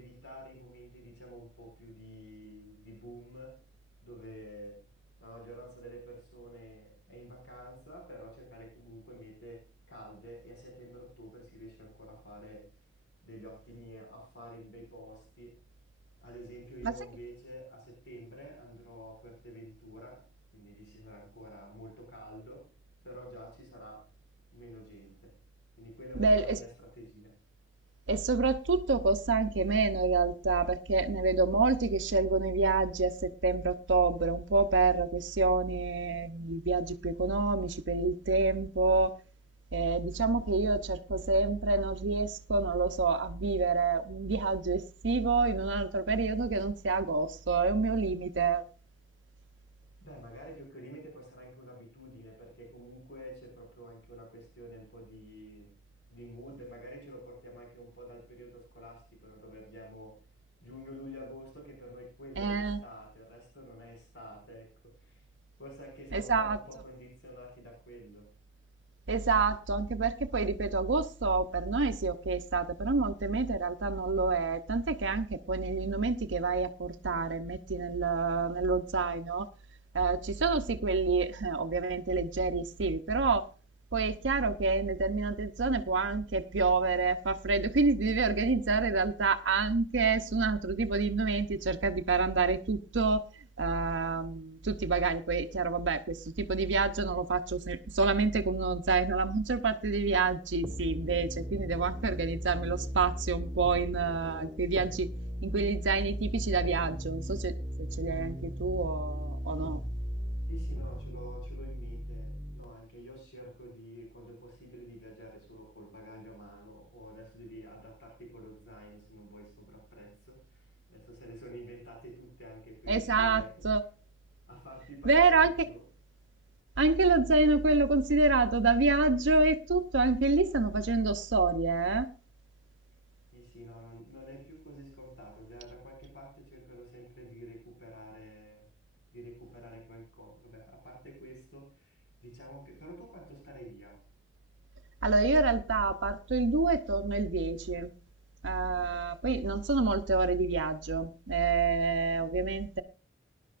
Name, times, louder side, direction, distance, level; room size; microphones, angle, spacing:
voice 1, 0.0-3.6 4.0-4.8 5.2-12.7 13.2-15.5 16.2-20.2 20.5-22.6 23.0-24.0 24.5-25.3 25.8-27.3 50.0-55.7 56.1-60.2 60.6-65.2 65.6-68.3 110.5-123.5 124.5-125.8 133.3-138.6 139.1-144.0, equal, 65° left, 5.9 m, -49 dB
voice 2, 26.2-26.6 28.1-39.2 39.7-48.6 62.4-62.8 66.1-66.6 69.1-79.5 79.9-83.5 83.9-93.2 93.6-105.1 105.4-109.8 122.9-123.8 125.0-125.5 126.8-132.1 145.0-147.9 148.4-152.8, right 3 dB, 90° right, 0.8 m, -28 dB
sound 1, 100.6-112.6, equal, 5° right, 2.0 m, -37 dB
19.0 x 11.0 x 2.5 m
head